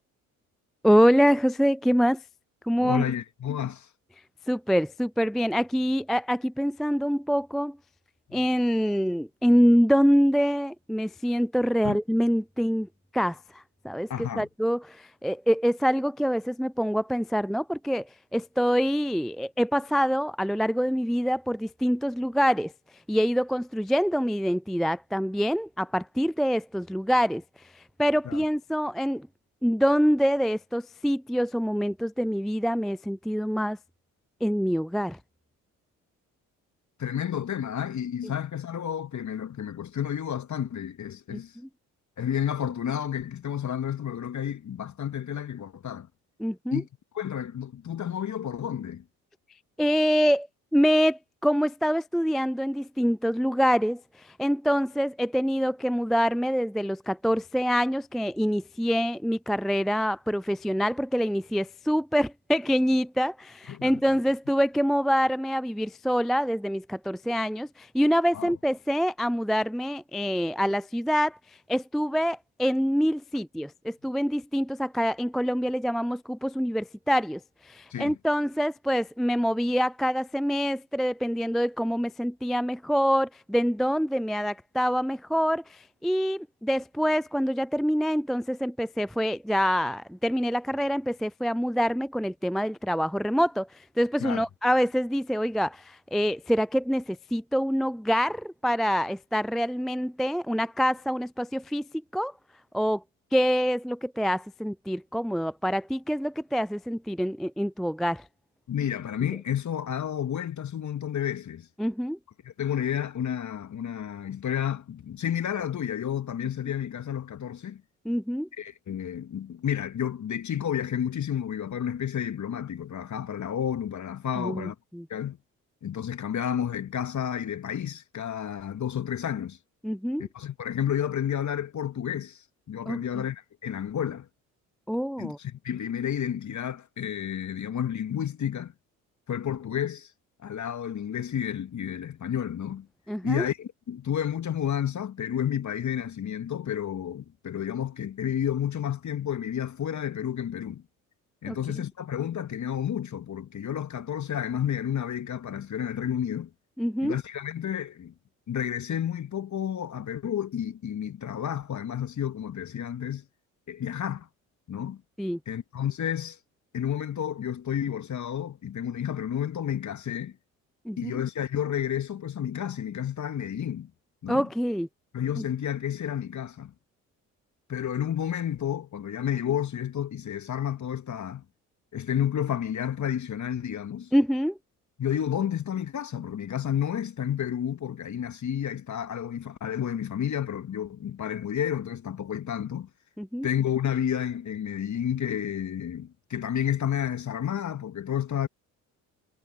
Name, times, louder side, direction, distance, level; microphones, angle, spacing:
voice 1, 0.8-2.2 2.6-3.0 4.5-7.8 8.3-12.9 13.1-22.7 23.1-27.4 27.7-29.3 29.6-33.8 34.4-35.2 38.2-38.3 41.3-41.7 46.4-46.8 49.8-71.4 71.7-101.9 102.1-102.3 102.7-103.0 103.3-108.3 111.8-112.2 118.1-118.5 124.4-125.1 129.8-130.3 132.9-133.2 134.9-135.4 143.1-143.4 151.5-151.8 156.8-157.2 165.2-165.4 170.9-171.2 174.3-174.9 175.4-175.5 184.1-184.6 193.2-193.5, equal, ahead, 0.4 m, -25 dB
voice 2, 2.8-3.9 8.3-8.4 11.8-12.0 14.1-14.5 28.3-28.4 37.0-41.5 42.2-46.1 46.7-46.9 47.1-49.0 63.7-64.2 68.3-68.5 77.9-78.2 94.2-94.4 108.7-111.7 112.4-117.8 118.6-124.8 125.1-125.4 125.8-129.6 130.2-134.3 135.2-138.7 139.3-140.1 140.4-142.9 143.2-150.8 151.4-156.5 157.0-158.1 158.5-163.2 163.7-164.3 164.7-165.0 165.5-166.4 166.7-170.4 171.0-173.9 174.2-174.5 175.1-176.7 177.7-181.4 181.9-184.1 185.0-192.9 193.4-198.5, left 9 dB, 45° left, 2.0 m, -31 dB
hypercardioid pair, 50°, 42 cm